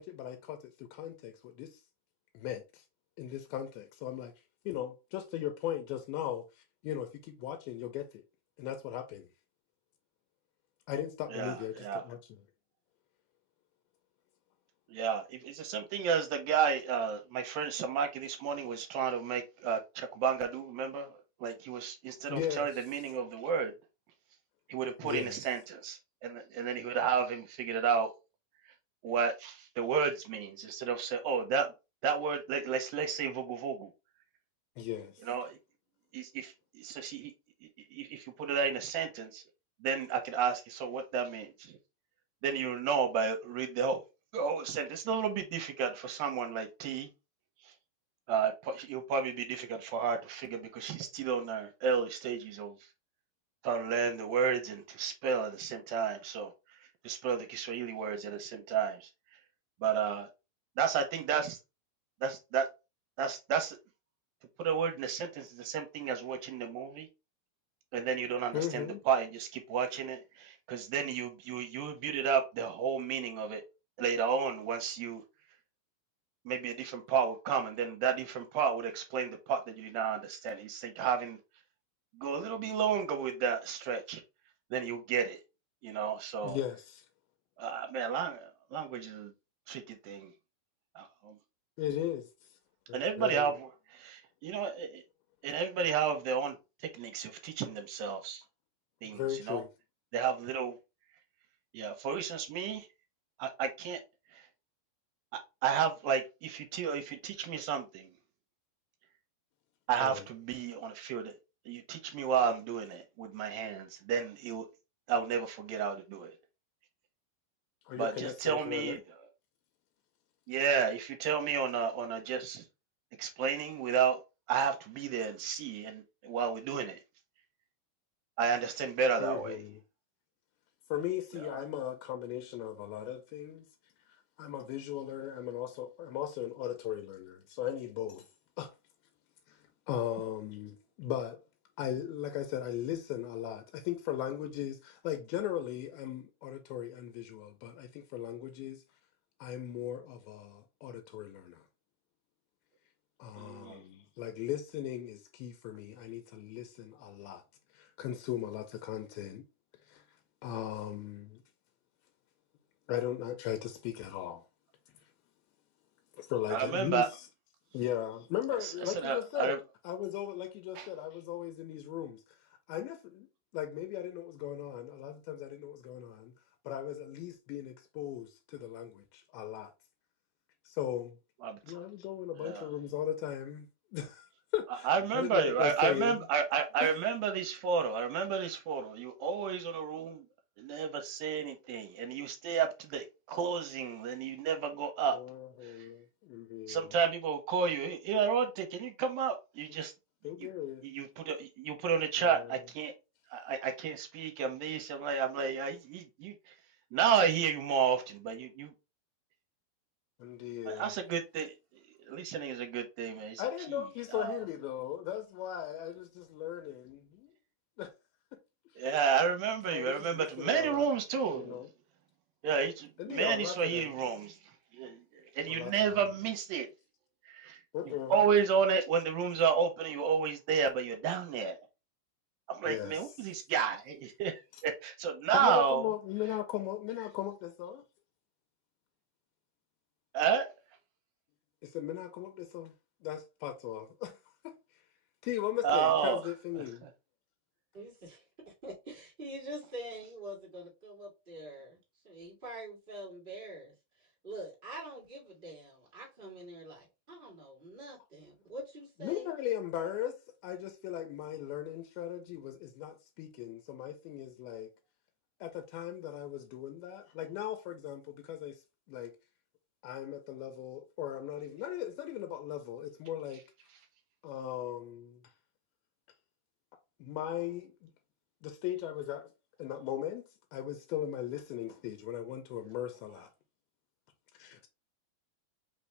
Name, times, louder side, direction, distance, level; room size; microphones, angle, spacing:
voice 1, 0.0-1.8 2.3-2.8 3.2-4.3 4.7-6.4 6.8-8.2 8.6-9.3 10.9-12.4 22.3-22.7 25.0-25.4 34.8-35.2 68.5-69.0 86.4-87.1 91.8-92.3 92.9-93.5 99.1-99.7 110.0-110.2 117.9-119.0 129.2-129.8 130.9-133.7 134.4-138.3 138.6-138.7 139.5-139.6 139.9-141.4 141.8-148.8 149.4-151.7 153.2-157.4 157.7-159.4 159.9-160.0 160.4-161.4 162.9-164.4 166.2-167.1 167.7-169.5 169.8-172.2 172.7-173.3 173.5-176.3 176.7-179.7 180.7-181.2 181.6-184.3 184.5-186.3 186.8-186.9 195.1-197.0 200.2-200.9 202.2-202.5 210.2-210.9 213.4-217.3 217.8-217.9 218.3-218.4 219.7-220.9 221.4-221.7 223.0-223.9 225.5-226.0 227.7-228.2 232.7-233.0 235.3-237.8 241.6-242.7 243.0-244.2 244.4-244.5 245.2-246.9 259.0-264.7 265.4-268.6 268.9-269.1 269.8-273.4 274.2-275.2 277.0-277.9 278.4-279.3 279.6-280.2 280.5-283.3 284.4-284.7, left 12 dB, 85° left, 2.5 m, -38 dB
voice 2, 11.3-12.0 14.9-21.1 21.4-23.7 24.7-28.1 29.0-31.7 32.0-33.9 35.2-35.6 36.1-37.3 37.8-39.4 39.8-41.8 42.4-44.0 44.3-47.1 47.7-47.8 48.3-52.8 53.6-56.5 57.0-59.1 59.8-60.3 60.8-61.6 62.2-62.7 63.2-63.8 64.6-67.1 67.9-73.6 74.0-75.2 76.5-81.4 82.1-84.2 84.7-85.4 85.8-86.6 87.6-89.3 89.7-90.3 91.0-91.4 92.9-95.0 95.4-96.6 96.9-98.4 99.0-99.6 100.1-100.8 101.7-102.9 103.4-104.0 104.3-104.4 105.3-108.1 109.9-111.3 111.7-114.7 115.1-116.4 118.0-119.0 120.5-122.6 123.2-124.2 124.5-127.0 128.4-129.6 153.4-153.8 166.5-167.1 168.6-169.6 170.8-170.9 181.4-181.8 182.4-182.7 184.8-190.3 190.6-195.2 195.6-195.9 196.7-199.9 200.4-200.5 200.8-202.9 203.3-206.5 206.9-208.7 210.7-211.5 212.1-213.4 213.7-213.8 214.1-214.4 218.8-221.6 222.4-224.4 224.7-226.7 227.3-227.6 228.1-231.6 232.5-234.3 234.6-235.9 240.1-240.5 245.6-246.2, right 7 dB, 80° right, 2.4 m, -32 dB
voice 3, 247.7-251.8 252.0-259.3, right 1 dB, 30° right, 0.9 m, -45 dB
5.5 x 2.6 x 3.2 m
omnidirectional pair, 4.3 m